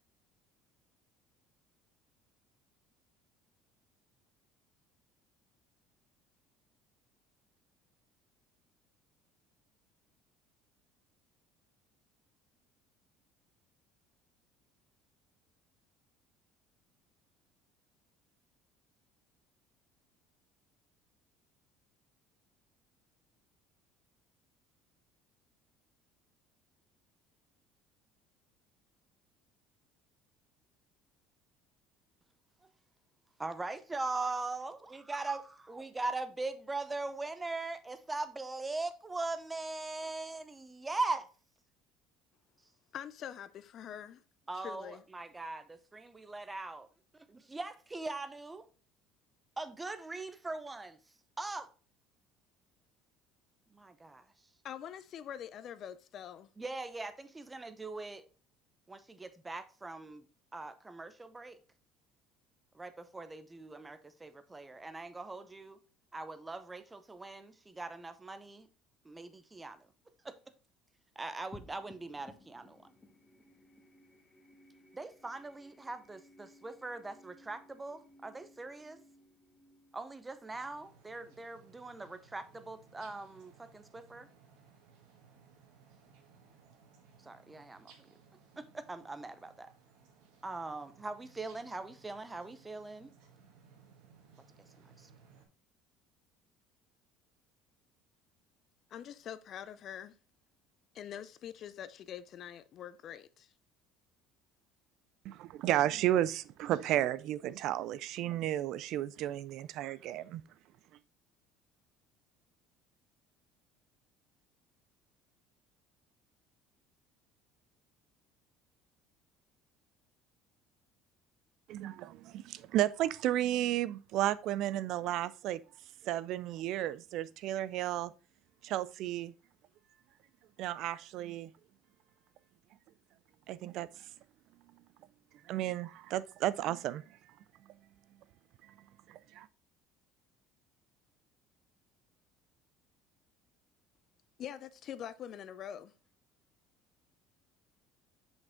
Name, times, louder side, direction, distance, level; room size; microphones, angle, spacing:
voice 1, 33.4-41.3 44.5-46.9 47.3-48.7 49.6-51.0 51.4-51.7 53.7-54.3 56.6-58.3 58.9-60.3 60.5-61.6 62.7-65.8 66.1-68.7 69.0-69.9 70.2-70.3 71.2-72.9 74.9-79.0 79.9-84.3 87.2-88.1 88.6-89.7 90.4-93.1 94.6-95.1, right 3 dB, 15° right, 0.7 m, -41 dB
voice 2, 42.9-44.2 44.5-45.0 54.6-56.5 98.9-100.1 100.9-103.5 144.4-145.9, left 9 dB, 50° left, 0.5 m, -44 dB
sound 1, 71.5-82.2, left 2 dB, 20° left, 1.2 m, -60 dB
sound 2, 80.5-95.5, right 6 dB, 85° right, 1.7 m, -62 dB
voice 3, 105.3-110.4 121.7-125.6 126.0-128.1 128.6-129.3 130.6-131.5 133.5-133.9 135.5-137.0 139.1-139.5, right 13 dB, 60° right, 0.3 m, -33 dB
6.0 x 5.3 x 3.5 m
cardioid pair, 120°, 0 cm